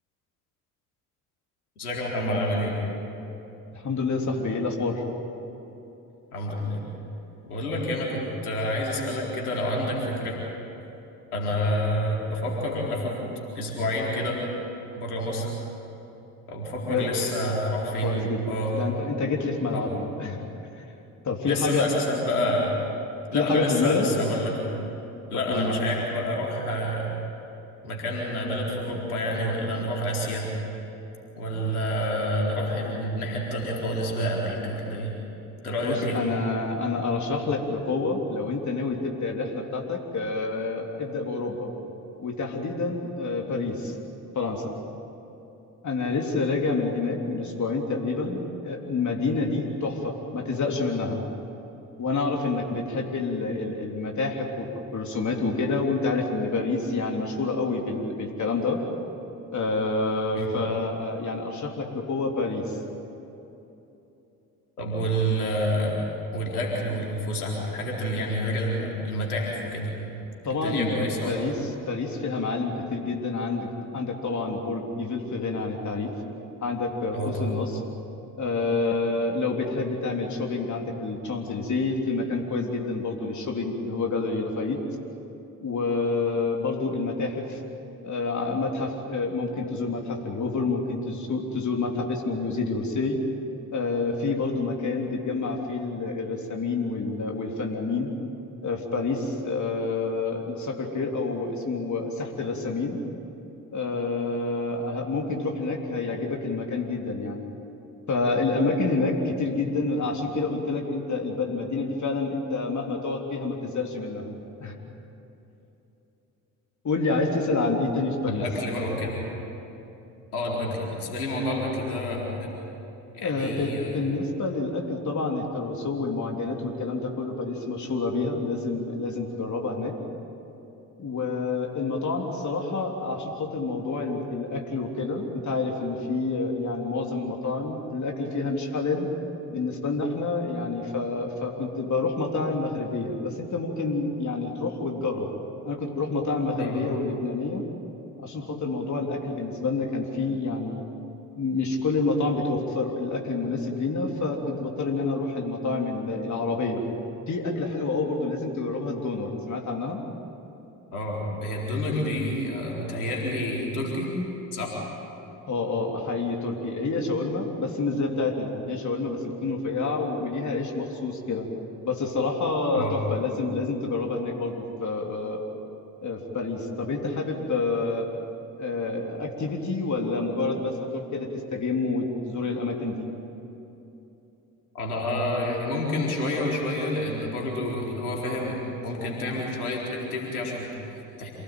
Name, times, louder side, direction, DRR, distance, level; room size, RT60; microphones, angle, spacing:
voice 1, 1.8-2.7 6.3-6.8 7.5-10.4 11.3-13.2 13.5-14.4 14.9-15.5 16.5-18.2 18.5-18.7 19.7-19.9 21.4-22.7 23.3-24.7 25.3-27.2 27.8-30.5 31.4-35.1 35.6-36.2 60.3-60.5 64.8-66.0 66.3-69.9 70.5-71.5 77.1-77.5 118.3-119.2 120.3-122.5 123.1-124.0 146.6-146.8 160.9-164.1 164.5-164.8 172.7-173.0 184.7-191.3, equal, 85° left, -3 dB, 4.3 m, -28 dB
voice 2, 3.7-5.0 16.9-17.1 18.0-18.4 18.7-20.4 21.3-21.9 23.3-24.1 25.3-25.8 35.8-41.7 42.2-43.9 44.3-44.7 45.8-51.2 52.0-58.8 59.5-62.8 70.4-71.6 71.9-76.1 76.6-77.8 78.4-84.8 85.6-87.6 88.0-93.2 93.7-98.1 98.6-103.0 103.7-107.5 108.1-114.3 114.6-114.7 116.8-118.4 123.2-129.9 131.0-139.1 139.5-145.3 145.7-147.6 148.2-150.9 151.4-156.8 157.3-160.0 165.5-171.5 171.8-175.4 176.0-178.1 178.6-183.1, left 3 dB, 40° left, 1 dB, 3.5 m, -28 dB
27.5 x 18.5 x 9.3 m, 3.0 s
hypercardioid pair, 50°, 43 cm